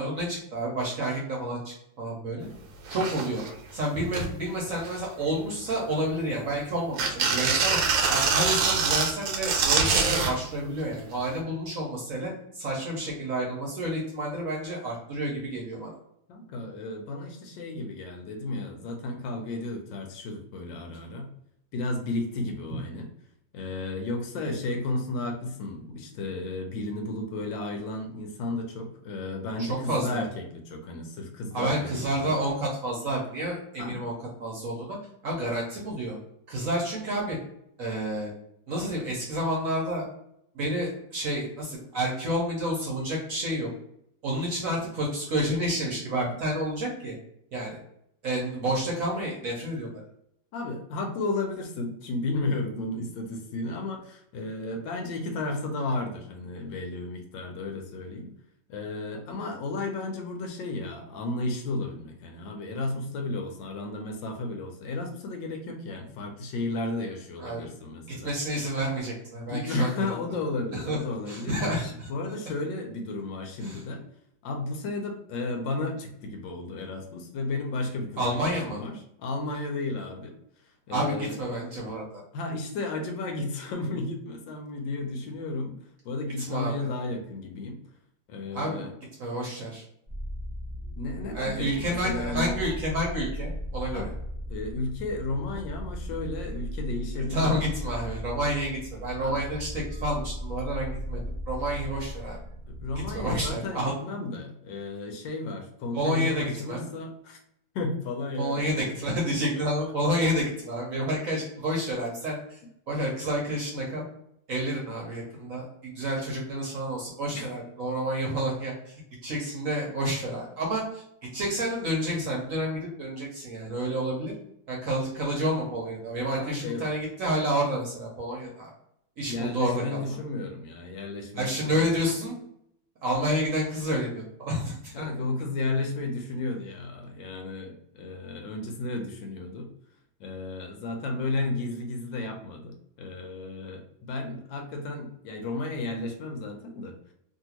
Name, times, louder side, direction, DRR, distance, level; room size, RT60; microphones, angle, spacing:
voice 1, 0.0-2.5 2.9-3.4 3.7-15.9 22.7-22.8 29.6-30.3 31.5-34.1 34.4-35.0 35.2-36.2 36.5-37.4 37.8-38.3 38.7-40.1 40.5-43.7 44.2-47.2 47.5-47.8 48.2-49.9 67.4-67.7 68.2-69.9 70.7-71.0 71.3-72.1 73.6-73.8 78.2-78.8 80.9-82.2 86.4-86.7 88.5-88.8 89.2-89.8 91.3-94.1 97.3-102.4 103.1-103.9 105.9-106.8 108.4-112.6 112.9-114.0 114.5-118.9 119.2-121.0 121.3-124.3 124.7-128.7 129.2-130.1 131.4-132.3 133.0-135.1, right 1 dB, 55° right, -2 dB, 0.9 m, -29 dB
sound 1, 2.5-2.6 2.9-3.5 3.9-4.3 4.8-5.2 5.7-6.5 7.0-10.4 11.4-11.5, right 5 dB, 85° right, 1.3 m, -25 dB
voice 2, 16.3-21.3 21.7-23.1 23.5-32.4 33.8-34.1 50.5-58.3 58.7-68.3 69.5-74.0 74.4-80.4 80.9-81.4 82.3-85.7 86.0-87.8 88.3-88.9 91.0-92.6 93.9-94.2 94.5-97.6 99.2-99.4 102.7-107.4 107.7-109.1 117.3-117.5 126.4-126.9 129.3-131.8 134.9-139.7 140.2-147.0, left 2 dB, 80° left, 3 dB, 1.3 m, -33 dB
sound 2, 90.1-103.5, equal, 10° right, 0.7 m, -37 dB
3.0 x 2.7 x 2.8 m, 0.74 s
omnidirectional pair, 2.1 m